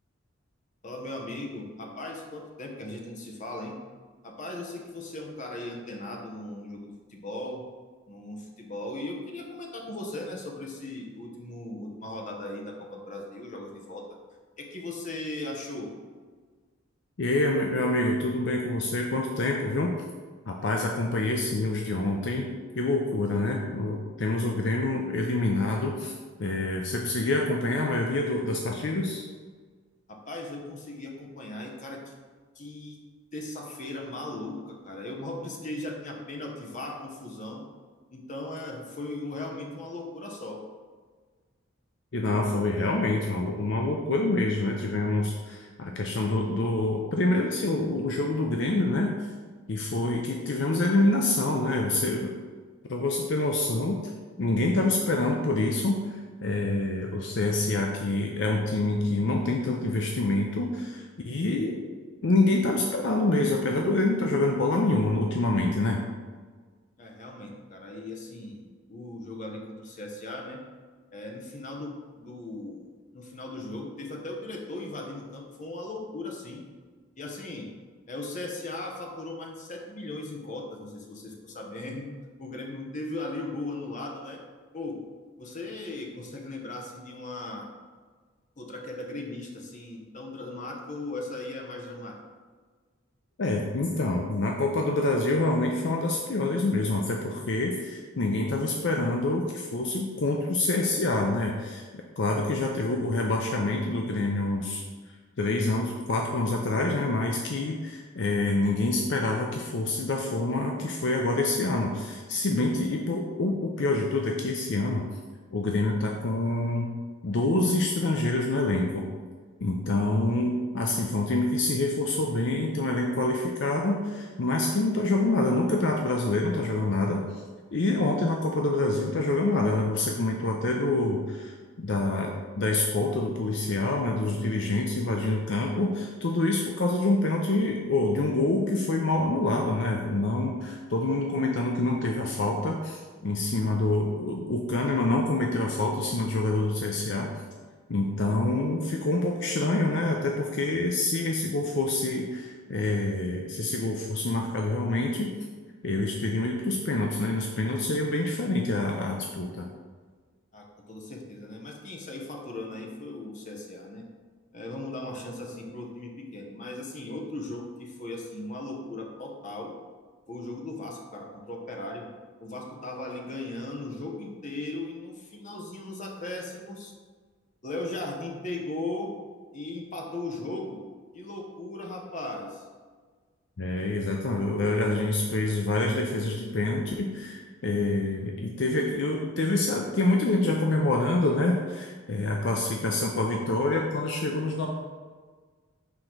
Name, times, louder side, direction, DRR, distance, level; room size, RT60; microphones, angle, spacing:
voice 1, 0.8-3.8 4.2-7.6 8.1-14.0 14.6-15.9 30.1-32.1 32.5-33.0 33.3-37.7 38.1-40.6 67.0-70.6 71.1-72.9 73.1-76.6 77.2-77.7 78.1-82.1 82.4-84.4 84.7-85.0 85.4-87.6 88.6-92.1 160.5-164.0 164.5-169.7 170.3-172.1 172.4-176.9 177.6-179.1 179.5-180.8 181.1-182.6, left 2 dB, 40° left, 1 dB, 0.9 m, -38 dB
voice 2, 17.2-19.9 20.5-26.1 26.4-29.2 42.1-49.1 49.7-52.3 52.9-54.0 54.4-61.8 62.2-66.0 93.4-104.8 105.4-115.0 115.5-116.9 117.2-119.1 119.6-127.2 127.7-147.3 147.9-155.3 155.8-159.7 183.6-194.7, left 2 dB, 65° left, 1 dB, 0.5 m, -26 dB
5.9 x 3.8 x 4.5 m, 1.5 s
head